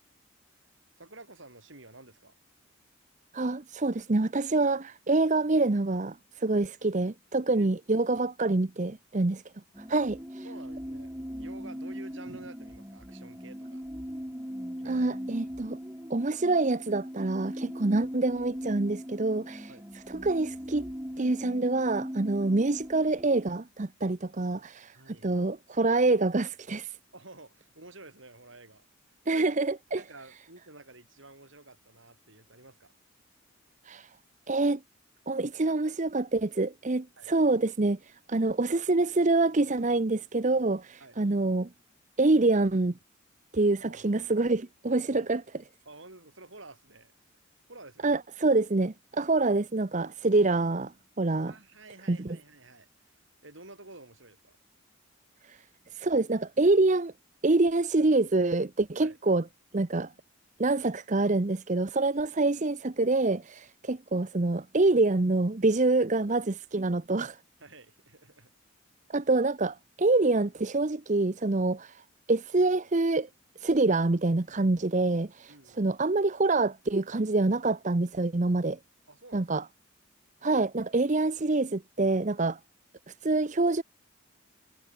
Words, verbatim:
桜子さんの趣味は何ですか？あ、そうですね。私は映画を見るのがすごい好きで、特え、に洋画ばっかり見てるんですけど。はい。そうなんですね。洋画どういうジャンルのやつ見ますか？アクション系とか。あ、えっと、面白いやつだったら結構何でも見ちゃうんですけど、はい。そう特に好きっていうジャンルは、あの、ミュージカル映画だったりとか、あはい。と、ホラー映画が好きです。あ面白いですね、ホラー映画。なんか、見た中で一番面白かったなっていうやつありますか？えーお一番面白かったやつ。えーはい。そうですね。あの、おすすめするわけじゃないんですけど、はい。あの、エイリアンっていう作品がすごい面白かったです。あ、本当ですか？それホラーっすね。ホラーですよね。あ、そうですね。あ、ホラーです。なんか、スリラー、ホラあ、ーってはいはいはいはい感じです。はい。え、どんなところが面白いですか？そうです。なんか、エイリアン、エイリアンシリーズってはい。結構、なんか、何作かあるんですけど、それの最新作で、結構、その、エイリアンの美獣がまず好きなのと、はい。あと、なんか、エイリアンって正直、その、エスエフ スリラーみたいな感じで、うん。その、あんまりホラーっていう感じではなかったんですよ、今まで。あ、そうなんですか？なんか、はい、なんか、エイリアンシリーズって、なんか、普通、標準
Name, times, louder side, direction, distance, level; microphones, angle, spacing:
voice 1, 1.0-2.3 7.5-8.0 10.4-11.1 11.4-13.8 14.8-15.1 19.7-19.8 22.4-22.5 24.9-25.5 27.1-28.9 29.3-29.6 30.0-32.9 37.2-37.3 41.0-41.2 43.8-44.0 45.9-47.1 47.7-48.2 50.0-50.2 51.5-54.6 59.0-59.2 67.6-68.5 75.5-75.8 79.1-79.5, right 2 dB, 65° right, 7.5 m, -51 dB
voice 2, 3.3-9.4 9.8-10.4 14.9-15.8 16.1-20.8 21.2-27.0 29.3-30.0 33.8-34.1 34.5-34.8 35.3-41.7 42.2-42.9 43.5-45.6 48.0-50.9 51.2-51.5 52.1-52.4 55.4-55.6 55.9-57.1 57.4-59.5 59.7-60.1 60.6-67.4 69.1-72.0 72.3-73.3 73.6-78.8 79.3-79.7 80.4-82.6 83.1-83.8, right 2 dB, 35° right, 0.7 m, -26 dB
sound 1, 9.8-23.5, equal, 10° right, 4.2 m, -39 dB
head